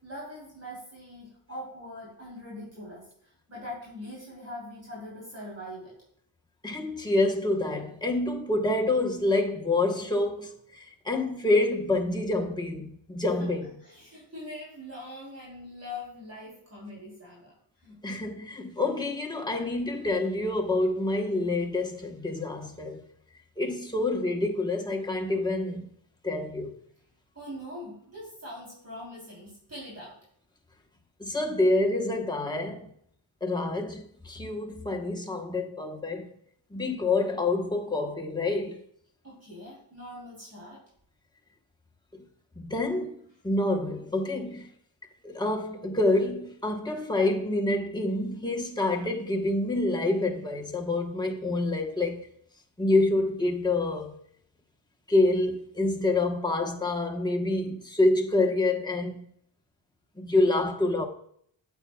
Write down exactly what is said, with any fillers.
Love is messy, awkward, and ridiculous, but at least we have each other to survive it. And cheers to that. And to potatoes like war strokes and failed bungee jumping. Jumping. Live long and love life comedy saga. Okay, you know, I need to tell you about my latest disaster. It's so ridiculous, I can't even tell you. Oh no, this sounds promising. Spill it out. So there is a guy, Raj, cute, funny, sounded perfect. We got out for coffee, right? Okay, normal start. Then normal, okay. After, girl, after five minutes in, he started giving me life advice about my own life. Like, you should eat uh, kale instead of pasta, maybe switch career, and you laugh too loud.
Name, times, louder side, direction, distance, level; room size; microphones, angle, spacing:
voice 1, 0.0-3.1 3.5-5.9 13.8-17.5 17.8-18.0 27.3-30.2 39.2-40.8, left 1 dB, 30° right, 3.4 m, -42 dB
voice 2, 6.6-13.7 18.0-23.0 23.6-25.9 26.2-26.7 31.2-32.9 33.4-36.3 36.7-38.8 42.1-42.2 42.6-44.7 45.2-52.2 52.8-54.1 55.1-59.2 60.2-61.1, left 2 dB, 10° left, 1.1 m, -27 dB
8.9 x 7.4 x 2.3 m
wide cardioid pair, 100°, 47 cm